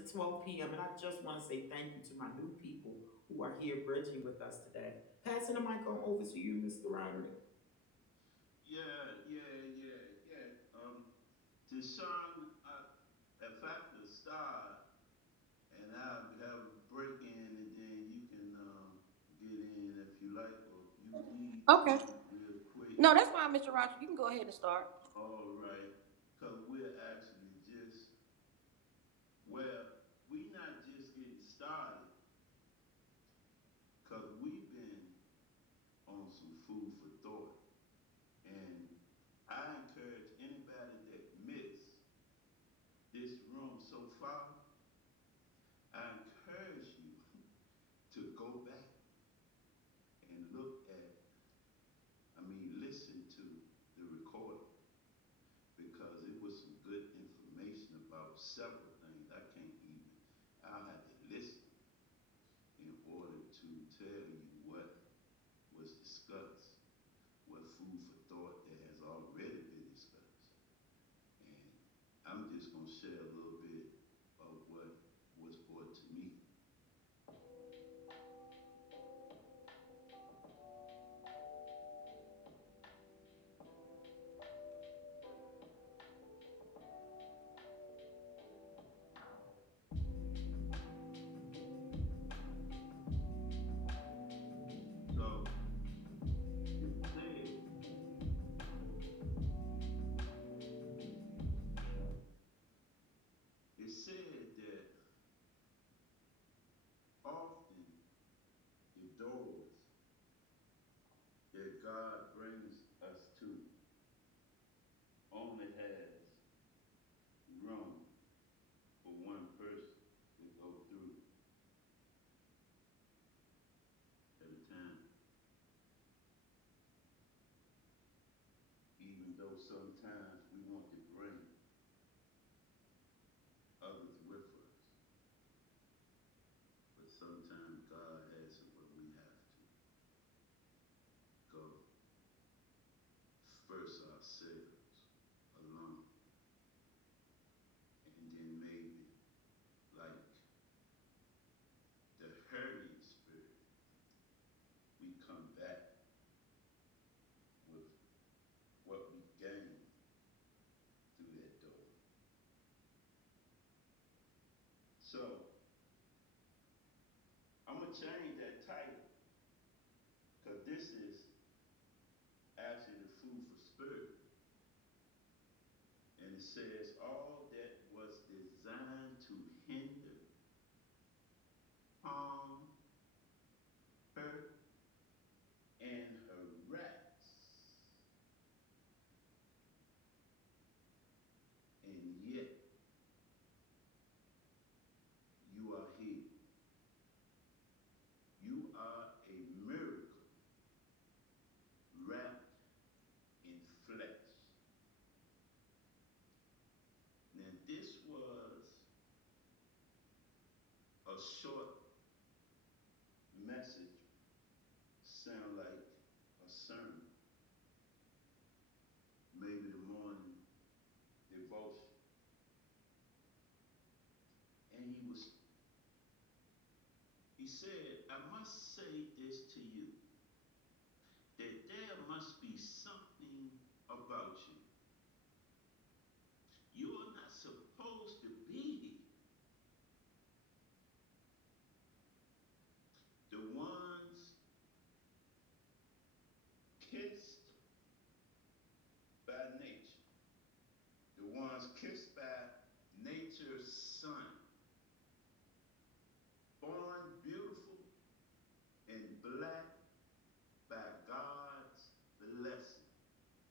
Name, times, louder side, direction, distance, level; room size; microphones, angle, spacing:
voice 1, 0.0-2.9 3.3-4.9 5.2-7.3, left 3 dB, 65° left, 1.0 m, -43 dB
voice 2, 8.2-11.1 11.7-12.8 13.4-14.8 15.7-19.0 19.4-23.0 25.1-25.9 26.4-28.1 29.5-29.9 30.3-32.1 34.0-35.1 36.1-37.5 38.4-38.9 39.5-42.0 43.1-44.6 45.9-47.3 48.1-48.9 50.2-51.1 52.3-53.6 54.0-54.6 55.8-60.1 60.6-61.7 62.8-64.9 65.7-66.8 67.5-70.5 71.4-71.8 72.2-73.8 74.4-74.9 75.4-76.4 77.3-102.1 103.8-105.1 107.2-107.9 108.9-109.9 111.5-113.6 115.3-116.4 117.5-118.0 119.0-119.9 120.4-121.1 124.4-125.0 129.0-131.5 133.8-134.9 137.0-139.3 141.5-141.8 143.4-145.1 145.5-146.0 148.0-149.1 149.9-150.4 152.2-153.5 155.0-155.8 157.6-157.8 158.8-159.8 161.2-161.9 165.0-165.4 167.7-169.0 170.4-171.3 172.6-174.1 176.2-180.2 182.0-182.7 184.2-184.4 185.8-188.0 191.8-192.5 195.4-196.3 198.4-200.3 201.9-202.3 203.4-204.5 207.3-208.8 211.1-211.7 213.3-214.0 215.0-215.8 216.4-217.0 219.3-220.4 221.3-221.9 224.7-225.3 227.4-229.9 231.0-233.6 233.9-234.6 236.5-239.0 242.9-243.0 243.3-244.3 246.8-247.5 249.3-250.0 251.2-252.5 252.9-254.3 256.6-257.9 258.9-259.7 260.7-261.9 262.2-262.9, left 2 dB, 85° left, 1.7 m, -50 dB
voice 3, 21.7-22.0 23.0-24.8, right 12 dB, 70° right, 0.4 m, -30 dB
5.8 x 3.2 x 5.1 m
cardioid pair, 180°, 29 cm